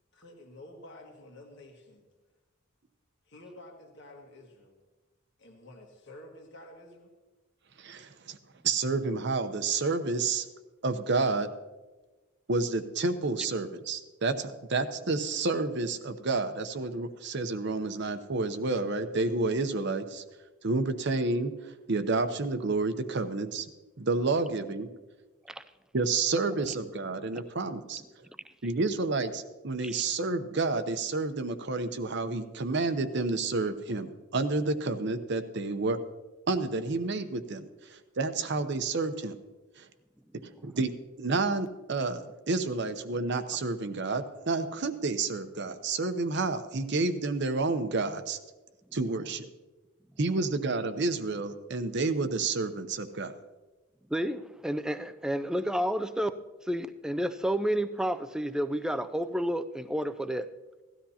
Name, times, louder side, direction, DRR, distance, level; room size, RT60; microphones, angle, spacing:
voice 1, 0.1-2.0 3.3-4.8 5.4-7.1, left 1 dB, 60° left, 0 dB, 1.7 m, -50 dB
voice 2, 7.8-8.4 8.6-10.5 10.8-11.5 12.5-20.2 20.6-23.7 24.0-24.9 25.9-28.0 28.6-36.0 36.5-39.4 39.8-39.9 40.6-40.9 41.2-48.4 48.9-49.5 50.2-53.3, right 3 dB, 55° right, 9 dB, 0.8 m, -30 dB
voice 3, 54.1-56.3 56.7-60.5, equal, 5° right, 10 dB, 0.4 m, -30 dB
17.5 x 13.0 x 2.9 m, 1.2 s
head